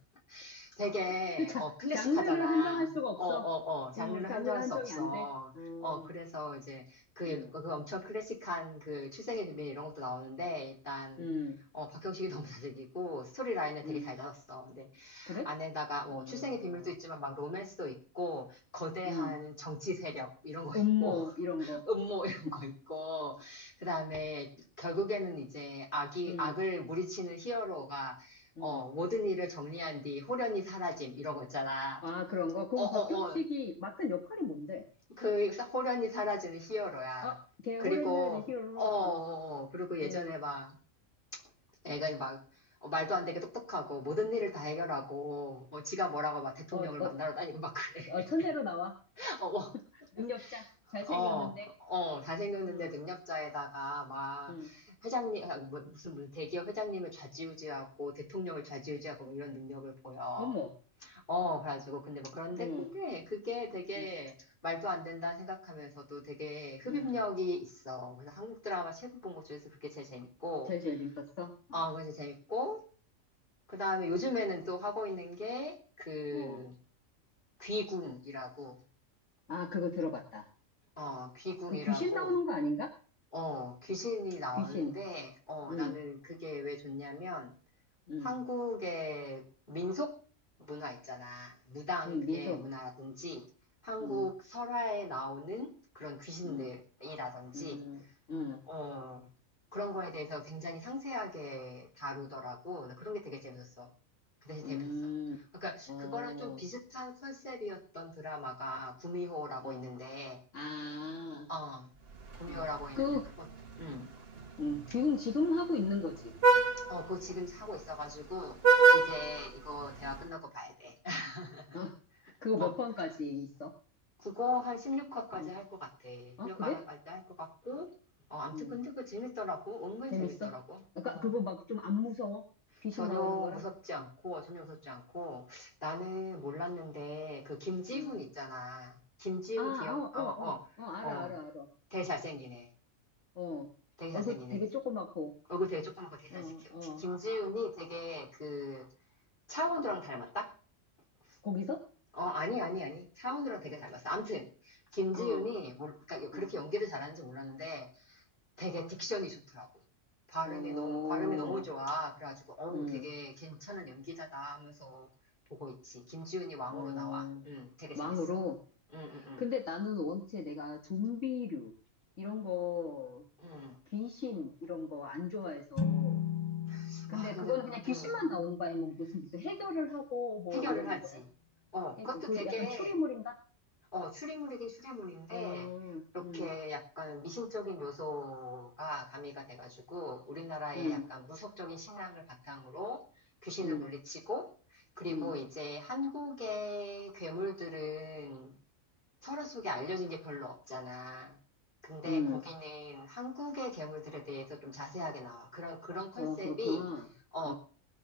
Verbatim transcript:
되게 어, 클래식하잖아. 장르를 한정할 수가 없어. 어, 어, 어, 장르를 음, 한정할 수 없어. 음. 어, 그래서 이제 그, 그 엄청 클래식한 그 출생의 비밀 이런 것도 나오는데 일단 음. 어, 박형식이 너무 잘생기고 스토리 라인은 되게 음. 잘 잡았어. 근데 그래? 안에다가 뭐 출생의 비밀도 있지만 막 로맨스도 있고 거대한 음. 정치 세력 이런 거 음모, 있고 이런 거 음모 이런 거 있고 그 다음에 결국에는 이제 악이 음. 악을 물리치는 히어로가 음. 어, 모든 일을 정리한 뒤 호련히 사라짐 이런 거 있잖아. 아 그런 거? 그럼 어, 박형식이 어, 어. 맡은 역할이 뭔데? 그 호련히 사라지는 히어로야. 아, 그리고 히어로. 어, 어, 그리고 예전에 막 애가 막 어, 말도 안 되게 똑똑하고 모든 일을 다 해결하고 뭐 지가 뭐라고 막 대통령을 어, 어. 만나러 다니고 막 그래. 어, 천재로 나와. 어, 어. 능력자. 잘생겼는데. 어, 어 잘생겼는데 능력자에다가 막 음. 회장님, 뭐, 무슨 대기업 회장님을 좌지우지하고 대통령을 좌지우지하고 뭐 이런 능력을 보여. 어머. 어, 그래가지고 근데 뭐 그런데 음. 그게 그게 되게 음. 말도 안 된다 생각하면서도 되게 흡입력이 음. 있어. 그래서 한국 드라마 최고 본 것 중에서 그게 제일 재밌고. 제일 재밌었어? 어, 그게 제일 재밌고. 그 다음에 요즘에는 또 하고 있는 게 그 어. 귀궁이라고. 아, 그거 들어봤다. 어, 귀궁이라고. 귀신 나오는 거 아닌가? 어, 귀신이 나오는데, 귀신. 어, 음. 나는 그게 왜 좋냐면, 음. 한국의 민속 문화 있잖아. 무당의 음, 문화라든지, 한국 음. 설화에 나오는 그런 귀신들이라든지, 음. 음. 어, 그런 거에 대해서 굉장히 상세하게 다루더라고. 그런 게 되게 재밌었어. 그 대신 재밌었어. 음. 그러니까, 그거랑 좀 비슷한 컨셉이었던 드라마가 구미호라고 있는데, 아. 어. 구미호라고 있는데, 그, 응. 음, 지금, 지금 하고 있는 거지. 어, 그거 지금 하고 있어가지고, 이제 이거 대화 끝나고 봐야 돼. 어? 그거 몇 번까지 있어? 그거 한 십육 화까지 음. 할 것 같아. 어, 십육 화까지 그래? 할 것 같고, 어, 아무튼 근데 그거 재밌더라고. 은근 재밌더라고. 그러니까 그거 막 좀 안 무서워? 전혀 무섭지 않고, 전혀 무섭지 않고, 나는 몰랐는데, 그 김지훈 있잖아. 김지훈 아, 기억? 어, 어, 어, 어, 알아, 어. 알아, 알아. 되게 잘생기네. 어. 되게 잘생기네. 되게 조그맣고. 얼굴 되게 조그맣고 되게 잘생겨. 어, 어. 김지훈이 되게 그, 차은우랑 닮았다? 거기서? 어, 아니, 아니, 아니. 차은우랑 되게 닮았어. 아무튼, 김지훈이, 어. 뭐, 그러니까 그렇게 연기를 잘하는지 몰랐는데, 되게 딕션이 좋더라고. 발음이 오. 너무, 발음이 너무 좋아. 그래가지고, 어 음. 되게 괜찮은 연기자다 하면서 보고 있지. 김지훈이 왕으로 음. 나와. 응, 되게 재밌어. 왕으로? 응, 응, 응. 근데 나는 원체 내가 좀비류, 이런 거, 응. 귀신, 이런 거 안 좋아해서. 근데 그건 그냥 귀신만 나오는 거 아니면 무슨, 무슨 해결을 하고, 뭐. 해결을 하지. 어, 그것도 그 되게. 추리물인가? 어, 추리물이긴 추리물인데, 음, 이렇게 음. 약간 미신적인 요소가 가미가 돼가지고, 우리나라의 음. 약간 무속적인 신앙을 바탕으로 귀신을 음. 물리치고, 그리고 음. 이제 한국의 괴물들은 설화 속에 알려진 게 별로 없잖아. 근데 음. 거기는 한국의 괴물들에 대해서 좀 자세하게 나와. 그런, 그런 컨셉이, 어, 어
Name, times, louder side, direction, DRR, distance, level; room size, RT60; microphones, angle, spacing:
voice 1, 0.3-2.9 3.2-5.5 5.8-11.3 11.7-21.2 21.6-24.5 24.8-32.0 32.8-33.4 35.2-37.3 37.8-38.4 38.8-40.8 41.3-41.4 41.8-42.4 42.8-48.1 49.2-49.7 50.4-50.6 51.1-51.5 51.8-60.6 61.1-70.7 71.7-72.8 73.7-76.7 77.6-78.8 81.0-82.3 83.3-87.5 88.2-90.1 90.6-93.4 93.8-97.8 98.7-99.3 99.7-103.9 104.4-104.8 105.6-110.4 111.5-111.9 112.3-113.1 113.4-113.5 113.8-114.1 116.7-121.8 122.6-122.7 124.2-127.9 128.3-131.3 132.9-140.6 141.0-141.3 141.9-142.7 144.0-144.6 145.5-148.9 149.5-150.5 152.2-158.2 158.6-159.7 160.3-165.1 165.5-168.1 168.9-169.4 173.4-173.8 176.7-177.5 177.9-178.1 180.5-181.2 181.7-182.9 183.9-185.7 186.1-193.0 193.4-194.5 194.7-198.6 199.2-201.4 201.8-206.8 207.3-207.5, left 2 dB, 35° left, 0 dB, 3.9 m, -38 dB
voice 2, 1.9-3.4 4.0-5.3 5.6-6.1 7.3-7.5 11.2-11.6 13.8-14.1 15.3-15.5 16.1-16.8 19.0-19.4 20.7-21.8 26.3-26.6 28.6-28.9 32.0-34.8 37.2-37.4 37.6-39.2 40.0-40.3 46.7-47.1 48.1-48.9 50.1-50.6 50.9-51.7 52.7-52.9 54.5-54.7 60.4-60.7 62.5-62.9 64.0-64.1 66.9-67.1 70.7-71.5 76.3-76.6 79.5-80.5 81.7-82.9 84.6-84.9 85.7-86.0 88.1-88.3 92.1-92.6 94.0-94.3 96.4-96.7 97.5-98.0 98.3-98.6 104.6-105.4 105.9-106.6 109.6-109.8 110.5-111.5 112.5-112.7 113.0-113.2 114.6-116.3 121.7-121.9 122.2-123.7 125.4-125.5 126.4-126.8 128.5-128.7 130.1-130.5 131.0-132.4 132.8-133.6 137.9-138.2 139.6-140.5 140.8-141.7 143.4-143.7 144.1-145.3 146.3-147.0 151.4-151.8 155.2-155.4 156.3-156.5 160.5-161.7 162.7-163.1 166.7-167.4 167.9-168.6 169.0-171.7 172.2-173.2 173.9-176.2 177.1-181.2 182.0-183.4 185.3-186.5 190.7-191.1 193.6-193.9 195.1-195.3 202.1-202.4 206.2-207.1 207.4-207.5, left 4 dB, 60° left, 2 dB, 2.0 m, -36 dB
Vehicle horn car horn honking, 112.1-120.2, right 4 dB, 45° right, 1.5 m, -30 dB
sound 1, 175.8-179.3, left 7 dB, 20° left, 0.9 m, -36 dB
20.0 x 7.2 x 6.9 m, 0.42 s
omnidirectional pair, 1.4 m